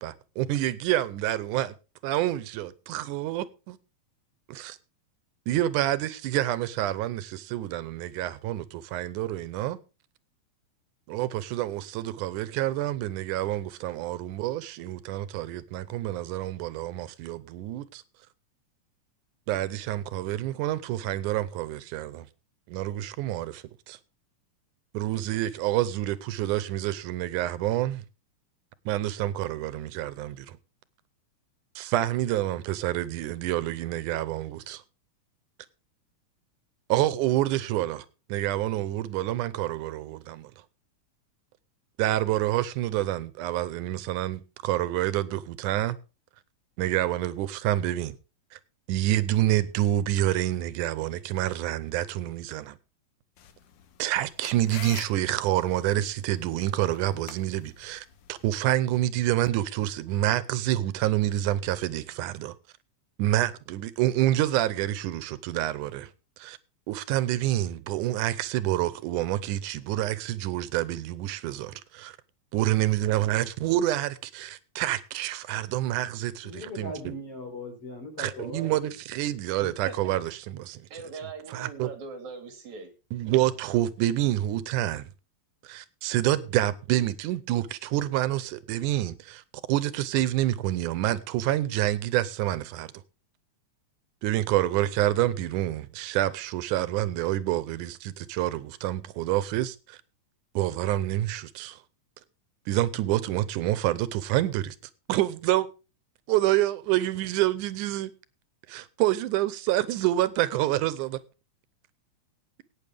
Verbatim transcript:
به اون یکی هم در اومد، تموم شد. خب دیگه بعدش دیگه همه شهروند نشسته بودن و نگهبان و تفنگدار و اینا. آقا پا شدم استاد رو کاور کردم، به نگهبان گفتم آروم باش، این هوتن رو تاریت نکن، به نظرم اون بالاها مافیا بود. بعدیش هم کاور میکنم، تفنگدارم کاور کردم. اینا رو گوش کن، معارفه بود. روز یک آقا زور پوشو داشت میذاش رو نگهبان، من داشتم کاراگاه رو میکردم بیرون. فهمیدم من پسر دی... دیالوگی نگهبان بود. آقا اووردش بالا، نگهبان اوورد بالا، من کاراگاه رو اووردم بالا. درباره هاشونو دادن عوض، یعنی مثلا کاراگاهی داد به هوتن، نگهبانه گفتم ببین یه دونه دو بیاره این نگهبانه که من رندتون رو میزنم. تک میدیدین شوی خارمادر سیت دو این کاراگاه بازی میره بی توفنگو میدی به من دکتر س... مغز هوتن رو میریزم کف دک فردا. مغ... اون- اونجا زرگری شروع شد تو درباره. گفتم ببین با اون عکس باراک اوباما که هیچی، برو عکس جورج دبلیو بوش بذار، برو نمیدونم هر برو هر کی- تک فردا مغزت چه ریخته میشه. قدیمی ها بازی هنوز این تکاور ماده خیلی آره تکاور داشتیم بازی میکردیم فردا دو هزار و بیست و یک با تو. ببین هوتن صدا دبه میتی اون دکتر منو س... ببین خودتو سیو نمی کنی یا من تفنگ جنگی دست منه فردا. ببین کارگار کردم بیرون، شب شو شرونده های باقری سیت چهار رو گفتم خدافز. باورم نمیشد دیدم تو بات اومد شما فردا تفنگ دارید. گفتم خدایا مگه میشم چه چیزی. پا شدم سر صحبت تکاور رو زدم.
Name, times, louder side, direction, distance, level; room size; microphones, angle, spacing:
voice 1, 0.0-1.8 2.0-3.8 4.5-4.8 5.5-9.8 11.1-18.0 19.5-22.3 22.7-24.0 24.9-28.0 28.9-30.6 31.8-34.8 36.9-40.5 42.0-46.0 46.8-48.2 48.5-48.6 48.9-52.8 54.0-62.5 63.2-66.1 66.4-66.6 66.9-72.2 72.5-76.9 78.2-80.9 81.5-81.9 83.1-85.1 85.6-89.4 89.7-92.9 94.2-100.0 100.6-101.8 102.7-104.8 105.1-105.7 106.3-108.1 108.7-111.2, right 14 dB, 90° right, 2.2 m, -27 dB
sound 1, 53.4-58.5, left 10 dB, 85° left, 2.7 m, -46 dB
voice 2, 76.4-78.9 79.6-79.7, left 1 dB, 45° left, 5.0 m, -39 dB
voice 3, 80.9-82.9, right 5 dB, 70° right, 3.5 m, -40 dB
17.5 x 9.2 x 3.4 m
omnidirectional pair, 3.5 m